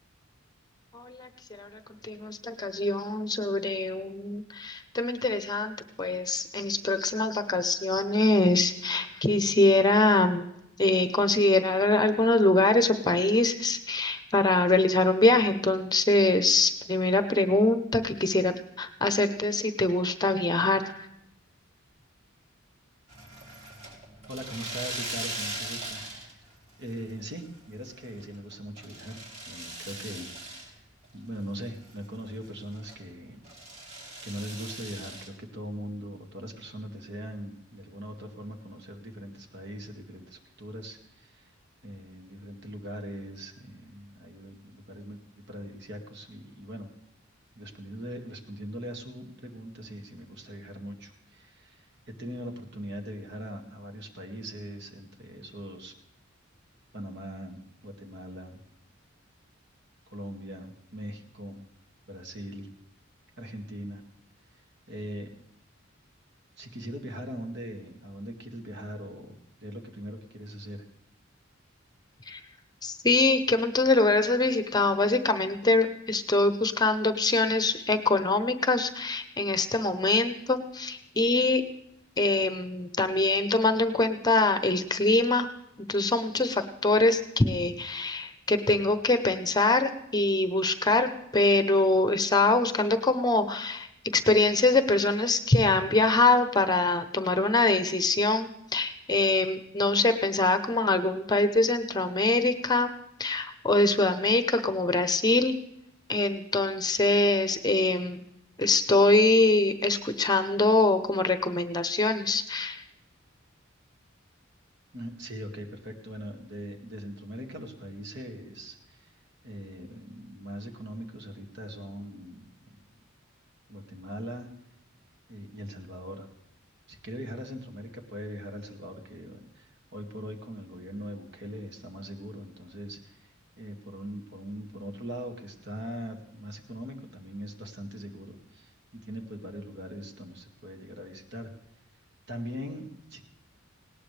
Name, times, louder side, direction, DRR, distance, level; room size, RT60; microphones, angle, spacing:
voice 1, 0.9-10.5 10.8-21.1 72.3-72.4 72.8-81.6 82.2-85.5 85.8-93.9 94.1-102.9 103.2-105.6 106.1-108.2 108.6-112.8, left 2 dB, 20° left, 9 dB, 0.8 m, -24 dB
sound 1, 23.1-26.5 26.8-27.4 27.9-30.7 31.0-31.1 31.5-33.0 33.4-35.3, right 1 dB, 35° right, 3.1 m, -40 dB
voice 2, 24.3-26.4 26.8-30.9 31.1-33.4 34.2-41.5 41.8-45.2 45.5-46.9 47.6-55.9 56.9-58.6 60.1-61.6 62.1-62.7 63.4-64.0 64.5-65.3 66.6-69.3 69.6-70.8 114.9-119.1 119.4-122.5 122.7-122.8 123.7-124.5 125.3-126.3 126.9-133.3 133.6-138.7 139.0-141.5 142.3-143.2, equal, 60° right, 4 dB, 2.2 m, -41 dB
19.0 x 18.0 x 3.4 m, 0.82 s
head